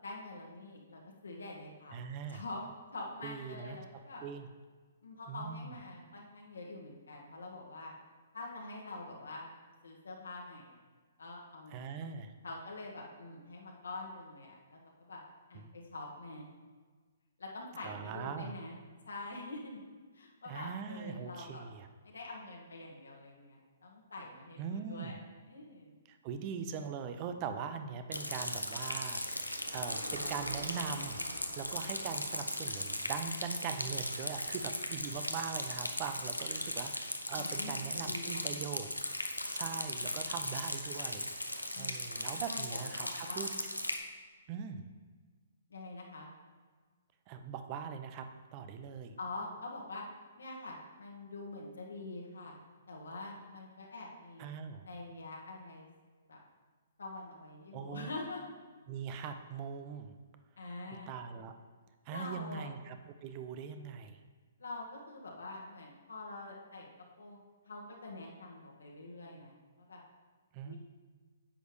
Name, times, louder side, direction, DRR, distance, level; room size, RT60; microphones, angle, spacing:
voice 1, 0.0-2.0 2.3-2.6 2.9-4.2 5.0-7.9 8.3-9.5 9.8-10.8 11.2-12.0 12.4-15.2 15.5-16.5 17.4-18.8 19.0-19.8 20.1-21.6 22.0-25.2 25.4-25.9 37.4-38.7 40.0-40.1 41.7-41.9 42.4-42.6 43.0-43.4 45.7-46.3 49.2-50.0 50.4-52.6 52.9-54.5 54.8-55.9 56.3-56.4 57.0-58.6 60.6-61.1 62.1-62.7 64.6-66.9 67.2-70.0 70.6-70.8, left 2 dB, 65° left, -2 dB, 1.5 m, -45 dB
voice 2, 1.9-2.4 3.2-4.5 5.3-5.7 11.7-12.3 15.5-15.6 17.8-18.5 20.4-21.9 24.6-25.2 26.1-38.9 39.5-43.5 44.5-44.8 47.3-49.2 54.4-54.9 57.7-58.1 58.9-60.1 61.1-61.5 62.0-64.2 70.5-70.8, right 7 dB, 30° right, 8 dB, 0.7 m, -41 dB
Rain, 28.1-44.0, left 1 dB, 85° left, 0.9 m, -38 dB
sound 1, 29.5-36.2 36.7-36.8, right 2 dB, 70° right, 1.4 m, -51 dB
10.0 x 8.0 x 3.3 m, 1.4 s
figure-of-eight pair, 120°, 0 cm